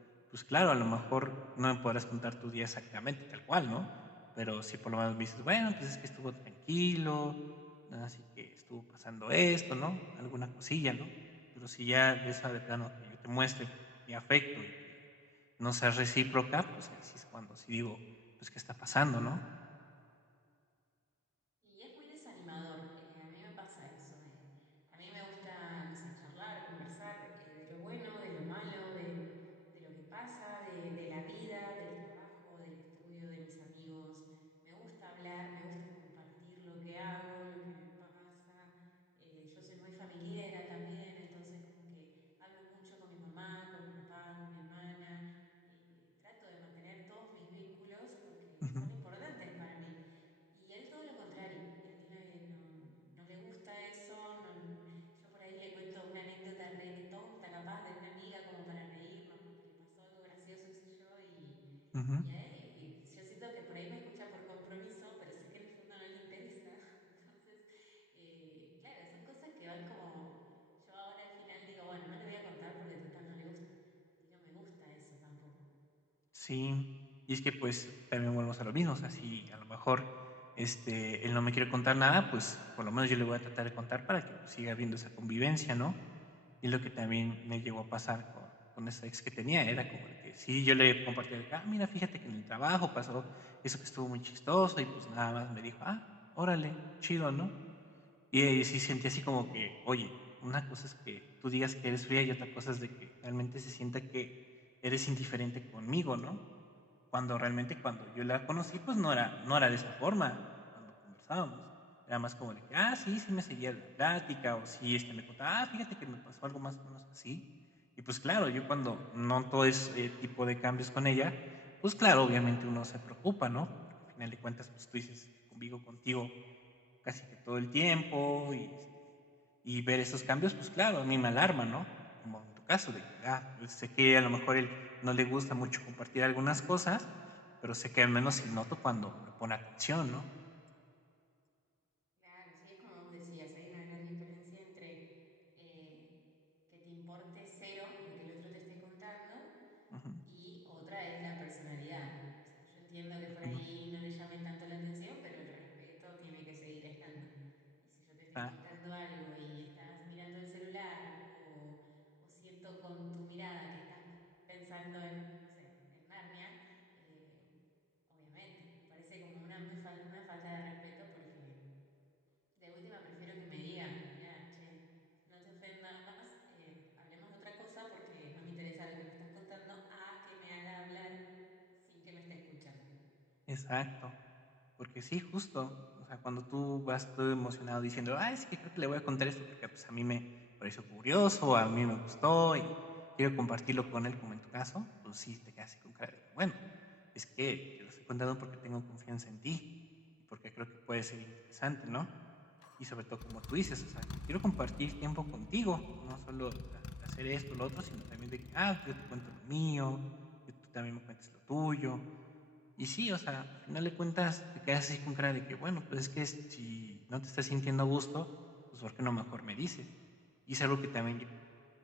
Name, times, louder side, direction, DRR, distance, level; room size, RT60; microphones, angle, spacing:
voice 1, 0.3-3.9 4.4-7.3 7.9-11.1 11.5-13.7 14.1-14.7 15.6-18.0 18.8-19.4 48.6-48.9 61.9-62.2 76.3-76.9 77.3-80.0 80.6-85.9 86.6-88.5 88.8-89.9 90.2-96.0 96.4-96.7 97.0-97.5 98.3-100.1 100.4-104.3 104.8-106.4 107.1-110.4 110.7-111.6 112.1-117.4 118.1-121.3 121.8-123.7 124.2-124.7 124.9-125.2 125.5-126.3 127.1-127.2 127.5-128.7 129.6-131.9 132.2-134.7 135.0-137.0 137.6-139.2 139.4-140.2 149.9-150.2 153.4-153.6 158.3-158.5 183.5-184.1 184.9-185.7 186.0-188.4 188.8-189.3 189.8-190.2 190.6-192.7 193.2-196.5 197.2-199.6 200.6-202.1 202.8-206.6 207.2-210.0 210.7-211.0 211.5-212.0 212.8-214.4 214.7-218.3 218.7-219.9 220.5-221.2, left 2 dB, 15° left, 6 dB, 0.9 m, -35 dB
voice 2, 21.6-24.5 24.9-29.3 29.7-34.2 34.6-38.8 39.2-42.1 42.4-45.3 45.7-50.2 50.5-61.6 62.2-70.4 70.8-73.8 74.2-75.7 99.1-99.5 142.2-145.0 145.6-146.1 146.7-149.5 150.3-152.2 152.5-157.3 157.8-161.8 162.2-164.1 164.5-167.5 168.1-171.7 172.6-174.8 175.3-181.2 181.9-182.9, equal, 15° right, -1 dB, 5.6 m, -51 dB
Motorcycle, 202.6-202.8 203.2-209.4, left 3 dB, 75° left, 0.8 m, -48 dB
25.5 x 21.5 x 9.0 m, 2.6 s
head